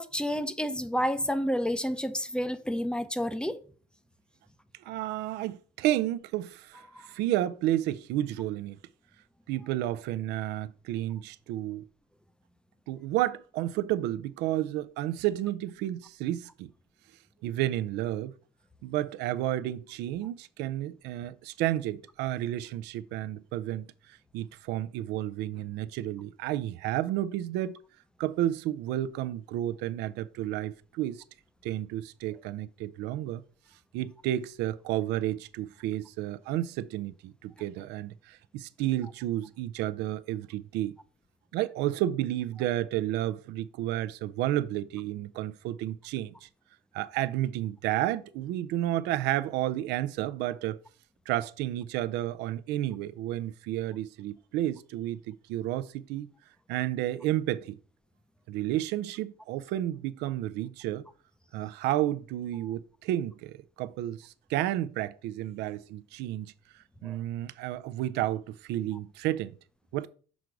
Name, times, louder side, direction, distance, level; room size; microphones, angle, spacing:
voice 1, 0.0-3.6 67.0-67.2, equal, 5° left, 0.5 m, -30 dB
voice 2, 4.9-8.8 9.5-11.9 12.9-16.7 17.4-18.3 18.8-27.8 28.2-31.2 31.6-33.4 33.9-41.0 41.5-46.5 46.9-50.8 51.3-56.3 56.7-57.8 58.5-61.0 61.5-66.5 67.0-69.6 69.9-70.1, right 13 dB, 90° right, 0.5 m, -31 dB
6.1 x 3.8 x 4.6 m
cardioid pair, 110°, 17 cm